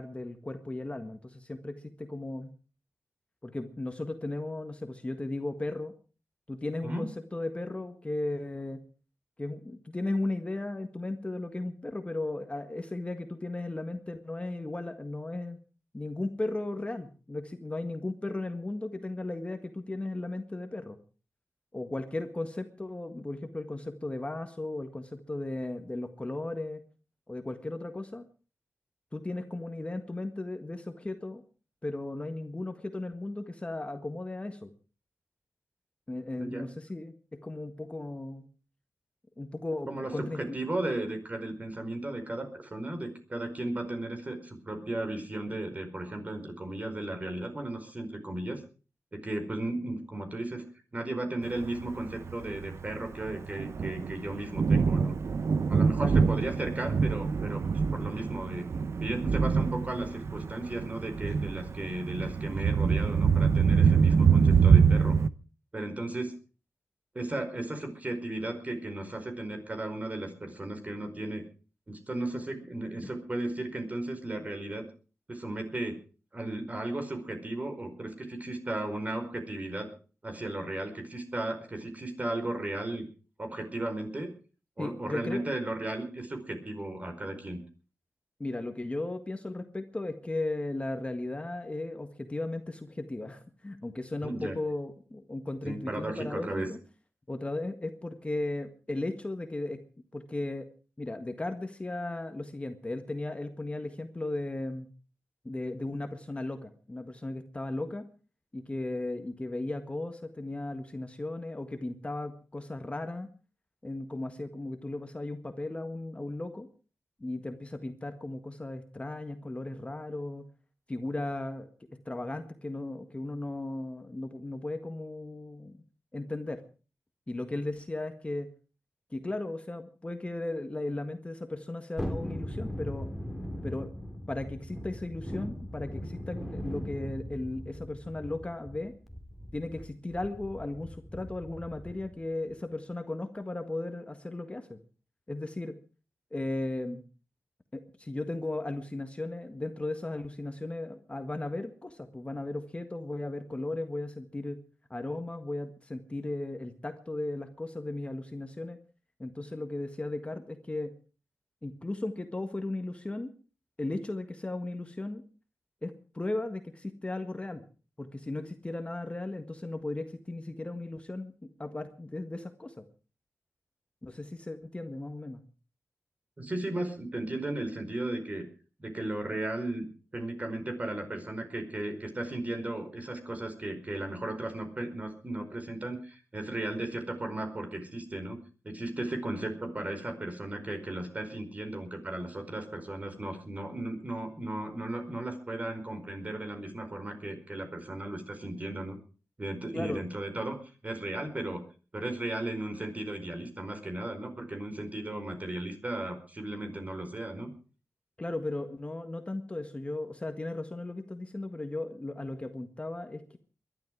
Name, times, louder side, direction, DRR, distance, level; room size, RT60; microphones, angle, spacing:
voice 1, 0.0-2.5 3.4-5.9 6.5-8.8 9.4-15.6 15.9-21.0 21.7-26.8 27.3-28.2 29.1-31.4 31.8-34.7 36.1-38.5 39.4-40.6 56.0-56.1 84.8-85.5 88.4-96.8 97.3-99.8 100.1-100.7 101.0-104.9 105.4-108.0 108.5-113.3 113.8-116.7 117.2-120.5 120.9-125.8 126.1-126.6 127.3-128.5 129.1-133.1 133.6-133.9 134.3-138.9 139.5-144.8 145.3-145.8 146.3-147.0 147.7-154.6 154.9-158.8 159.2-160.9 161.6-163.3 163.8-165.2 165.8-167.6 168.0-172.8 174.0-175.4 199.7-200.0 208.2-213.4, left 2 dB, 25° left, 7 dB, 1.7 m, -36 dB
voice 2, 39.9-48.6 49.1-50.6 50.9-55.2 55.7-57.6 57.9-58.7 59.0-65.2 65.7-66.3 67.1-71.4 71.9-74.9 75.3-76.0 76.3-79.9 80.2-83.0 83.4-84.3 84.8-87.6 94.2-94.6 95.6-96.7 176.4-178.4 178.8-179.9 180.1-188.4 188.6-199.0 199.4-201.6 201.9-207.5, right 1 dB, 30° right, 6 dB, 4.8 m, -35 dB
Thunder, 51.6-65.3, right 6 dB, 70° right, 0.8 m, -25 dB
Thunderstorm, 132.0-142.2 142.5-142.6, equal, ahead, 2.8 m, -39 dB
21.0 x 12.0 x 4.8 m, 0.37 s
cardioid pair, 70°, 5 cm